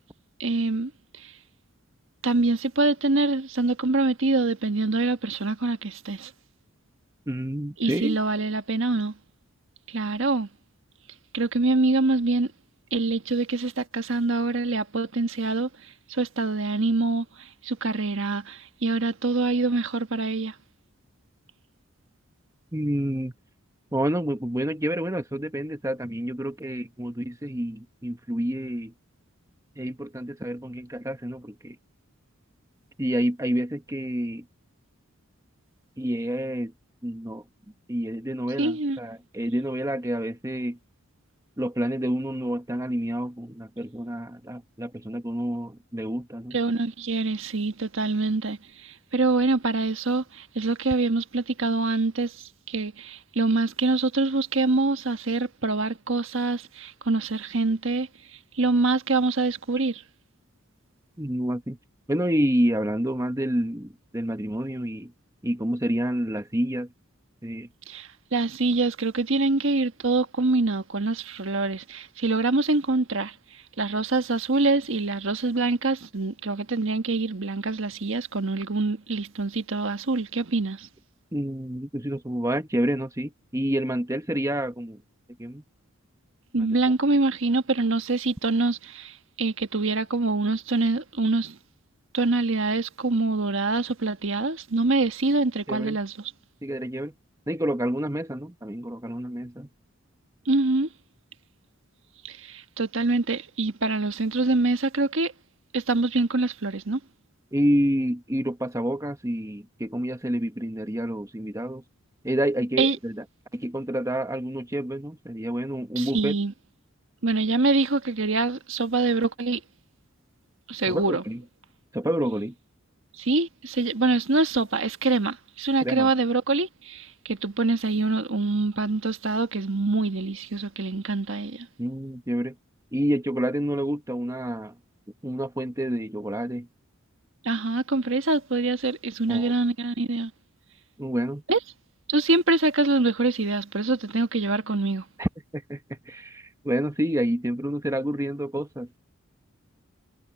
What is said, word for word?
Eh, también se puede tener estando comprometido dependiendo de la persona con la que estés. Mm, Y si sí, lo vale la pena o no. Claro, creo que mi amiga más bien el hecho de que se está casando ahora le ha potenciado su estado de ánimo, su carrera y ahora todo ha ido mejor para ella. mm, bueno, bu- bu- bueno, chévere, bueno, eso depende, o sea, también yo creo que, como tú dices, y influye, es importante saber con quién casarse, ¿no? Porque sí, hay, hay veces que, y es, no, y es de novela, o Sí, sea, es de novela que a veces los planes de uno no están alineados con la persona, la, la persona que uno le gusta, ¿no? que uno quiere, sí, totalmente. Pero bueno, para eso es lo que habíamos platicado antes, que lo más que nosotros busquemos hacer, probar cosas, conocer gente, lo más que vamos a descubrir. No así. Bueno, y hablando más del, del matrimonio y, y cómo serían las sillas, eh, Las sillas creo que tienen que ir todo combinado con las flores. Si logramos encontrar las rosas azules y las rosas blancas, mm, creo que tendrían que ir blancas las sillas con algún listoncito azul. ¿Qué opinas? mm, pues sí, los sofás, chévere, ¿no? Sí. Y el mantel sería como, ¿de qué material? Blanco me imagino, pero no sé si tonos eh, que tuviera como unos, tone- unos tonalidades como doradas o plateadas. No me decido entre cuál de Chévere, las dos. sí, quedaría chévere. No, y colocar algunas mesas, ¿no? También colocar algunas mesas. Ujú. Totalmente. Y para los centros de mesa creo que estamos bien con las flores, ¿no? Y, y los pasabocas y qué comida se le brindaría a los invitados. Eh, hay, hay que, Eh, ¿verdad? Hay que contratar a algunos chefs, ¿no? Sería bueno un, un buffet. sí. Bueno, ella me dijo que quería sopa de brócoli Sopa de seguro. brócoli. Sopa de brócoli. Sí, se bueno, es una sopa, es crema. Es una Crema. crema de brócoli que tú pones ahí uno- un pan tostado que es muy delicioso, que le encanta a ella. Mm, chévere. Y el chocolate no le gusta una, una fuente de chocolate. Ajá, con fresas podría ser. Es una Oh, gran, gran idea. bueno. ¿Ves? Tú siempre sacas las mejores ideas, por eso te tengo que llevar conmigo. Bueno, sí, ahí siempre uno será ocurriendo cosas.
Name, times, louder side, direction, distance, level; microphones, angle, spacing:
voice 1, 0.4-1.3 2.2-6.3 7.8-9.1 9.9-10.5 11.3-12.5 12.9-15.7 16.1-20.5 38.6-39.0 46.5-58.1 58.5-60.0 67.9-73.3 73.8-80.9 86.5-91.6 92.1-96.3 100.4-100.9 102.2-105.3 105.7-107.0 112.8-113.0 116.0-116.5 117.2-119.6 120.7-121.2 123.2-131.7 137.4-140.3 141.5-141.6 142.1-145.0, right 3 dB, 65° right, 1.4 m, -25 dB
voice 2, 7.3-8.2 22.7-23.3 23.9-28.9 29.8-31.8 33.0-34.4 36.0-36.7 37.0-37.4 37.9-40.8 41.6-46.6 61.2-61.8 62.1-65.1 65.4-66.9 67.4-67.7 81.3-85.0 85.4-85.6 86.6-86.7 95.7-96.0 96.6-97.1 97.5-99.7 107.5-111.8 112.2-113.2 113.5-116.3 120.9-121.4 121.9-122.5 125.8-126.1 131.8-132.5 132.9-134.7 135.2-136.7 139.3-139.5 141.0-141.4 145.2-148.9, equal, 15° right, 1.3 m, -28 dB
head